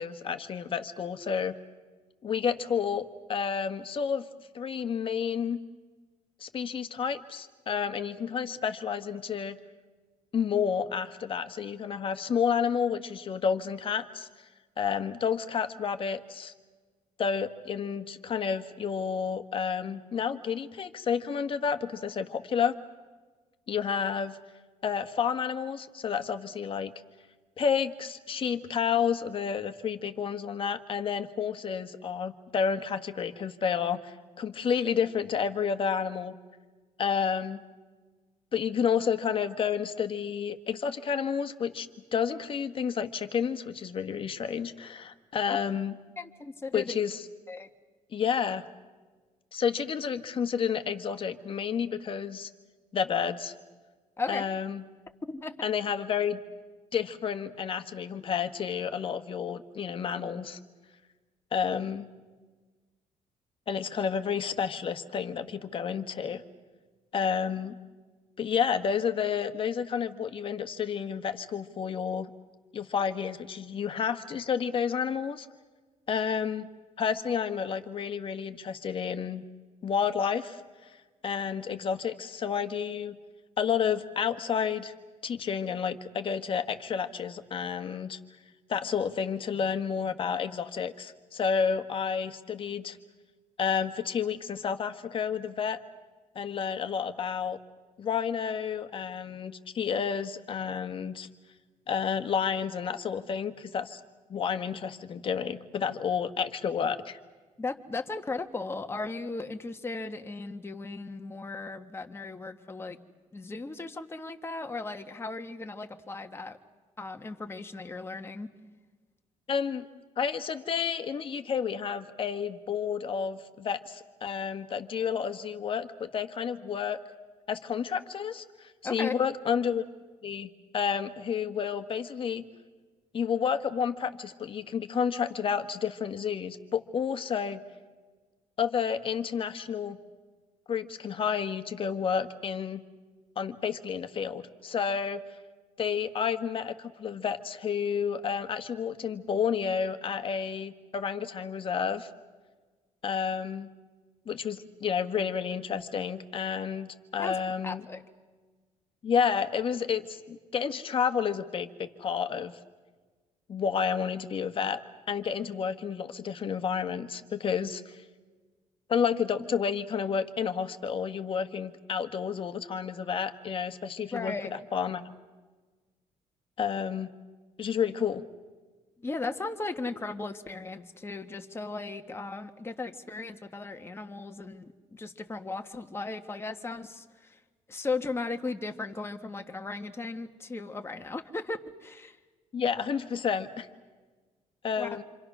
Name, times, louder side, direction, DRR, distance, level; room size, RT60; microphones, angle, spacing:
voice 1, 0.0-1.5 2.2-4.3 4.5-5.6 6.4-9.6 10.3-14.3 14.8-16.5 17.2-22.7 23.7-24.4 24.8-26.9 27.6-36.3 37.0-37.6 38.5-45.9 46.7-47.2 48.1-48.6 49.5-52.5 52.9-53.5 54.3-54.8 55.6-56.4 56.9-60.6 61.5-62.1 63.7-66.4 67.1-67.7 68.4-72.3 72.7-75.5 76.1-76.7 77.0-79.4 79.8-80.6 81.2-83.2 83.6-84.9 85.2-88.2 88.7-93.0 93.6-95.8 96.3-97.6 98.0-101.3 101.9-104.0 104.3-107.2 119.5-119.9 120.2-127.0 127.5-129.8 130.2-132.4 133.1-137.6 138.6-140.0 140.7-142.8 143.4-145.2 145.8-152.1 153.0-153.7 154.3-157.8 159.0-162.5 163.5-164.8 165.1-168.0 168.9-174.3 174.7-175.1 176.6-177.1 177.6-178.2 192.5-193.7 194.6-195.0, left 7 dB, 45° left, 9 dB, 1.4 m, -30 dB
voice 2, 46.2-47.0 47.5-47.7 54.2-54.5 55.3-55.5 107.6-113.0 113.3-116.6 117.0-118.5 128.8-129.1 157.2-158.0 174.1-174.6 179.0-187.4 187.7-192.2 194.8-194.9, left 3 dB, 20° left, 5 dB, 1.4 m, -36 dB
28.0 x 26.0 x 6.1 m, 1.3 s
cardioid pair, 120°, 13 cm